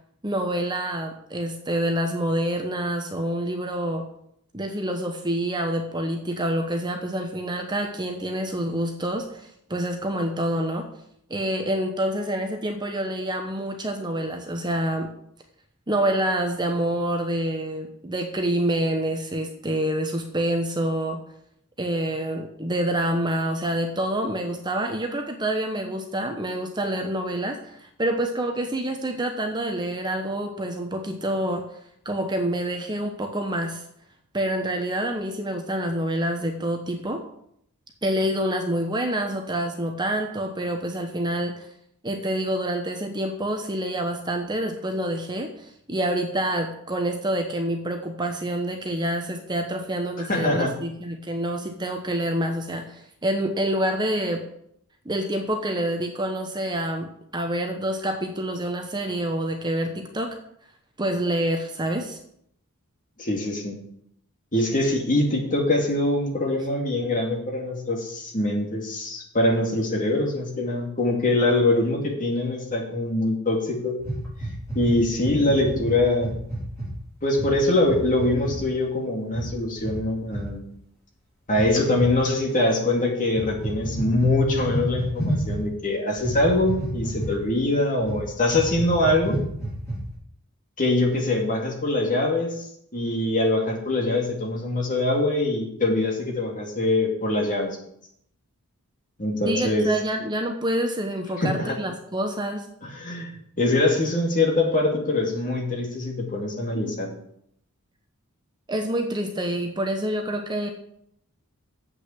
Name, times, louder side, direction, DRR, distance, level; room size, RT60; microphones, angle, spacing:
voice 1, 0.2-4.1 4.5-10.9 11.3-15.1 15.9-21.2 21.8-31.6 32.0-33.8 34.3-37.2 38.0-41.7 42.0-54.4 55.0-60.4 61.0-62.2 99.4-102.7 108.7-110.7, right 1 dB, 20° right, 4 dB, 0.9 m, -27 dB
voice 2, 50.3-50.8 63.2-63.8 64.5-74.0 74.7-76.4 77.2-80.6 81.5-89.4 90.8-92.7 92.9-97.8 99.2-99.9 101.4-101.8 102.8-107.1, left 2 dB, 35° left, -1 dB, 2.4 m, -23 dB
sound 1, 74.0-76.9 77.3-77.5 77.8-78.6 79.3-79.5 79.8-80.0 80.3-80.5 81.5-82.1 83.3-85.6 86.2-87.5 88.0-88.2 88.5-90.2, right 1 dB, 15° left, 4.2 m, -30 dB
8.0 x 6.0 x 8.0 m, 0.71 s
head